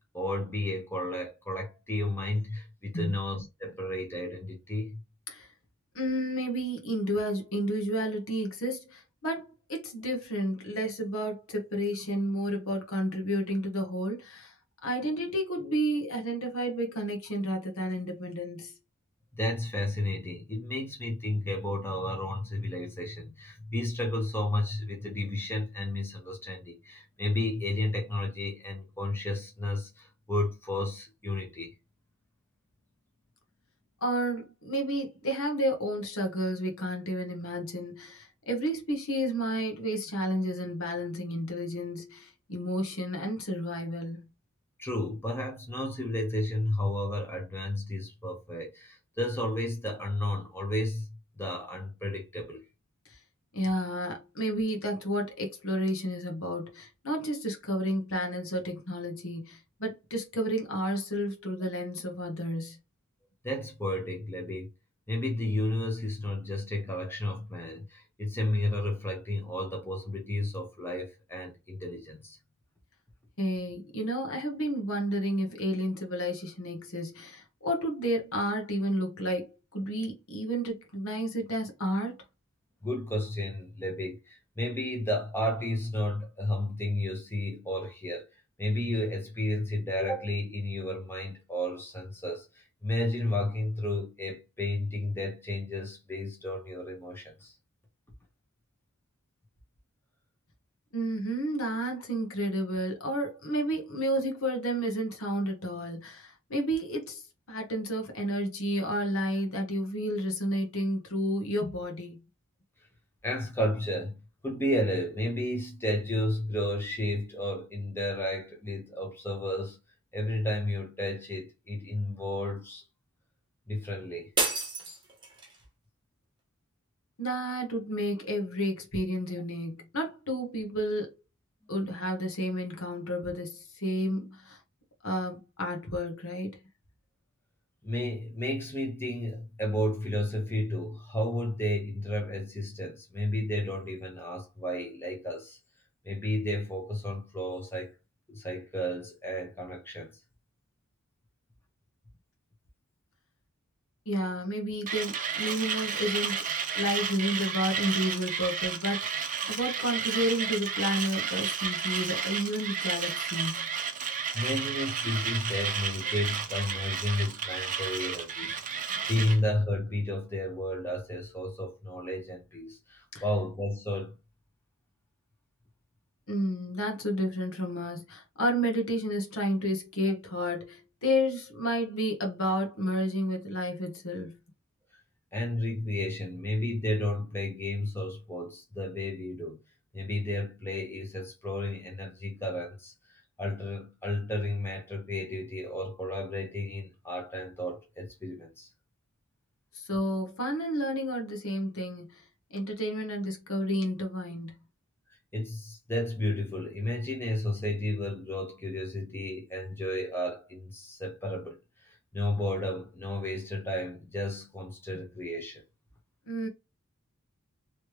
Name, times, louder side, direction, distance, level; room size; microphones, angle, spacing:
voice 1, 0.1-5.0 19.4-31.7 44.8-51.1 51.4-52.7 63.4-64.7 65.1-72.4 82.8-88.3 88.6-97.5 113.2-119.8 120.1-122.8 123.7-124.3 137.8-145.6 146.0-147.9 148.3-150.1 159.4-159.5 164.3-174.2 185.3-189.6 189.9-192.9 193.4-198.7 205.3-211.6 211.8-215.6, left 1 dB, 10° left, 1.1 m, -32 dB
voice 2, 5.9-14.5 14.8-18.7 34.0-44.2 53.1-53.2 53.5-62.8 73.4-82.2 100.9-107.2 107.5-112.2 127.2-131.1 131.7-134.6 135.0-136.6 154.1-156.4 156.7-163.7 168.4-168.5 173.1-173.2 176.3-184.4 199.7-202.2 202.5-204.6 216.3-216.5, equal, 70° left, 1.2 m, -31 dB
sound 1, 124.4-125.6, right 3 dB, 20° right, 1.3 m, -31 dB
Mechanisms, 154.9-169.4, right 6 dB, 40° right, 0.7 m, -32 dB
3.3 x 3.2 x 3.1 m
head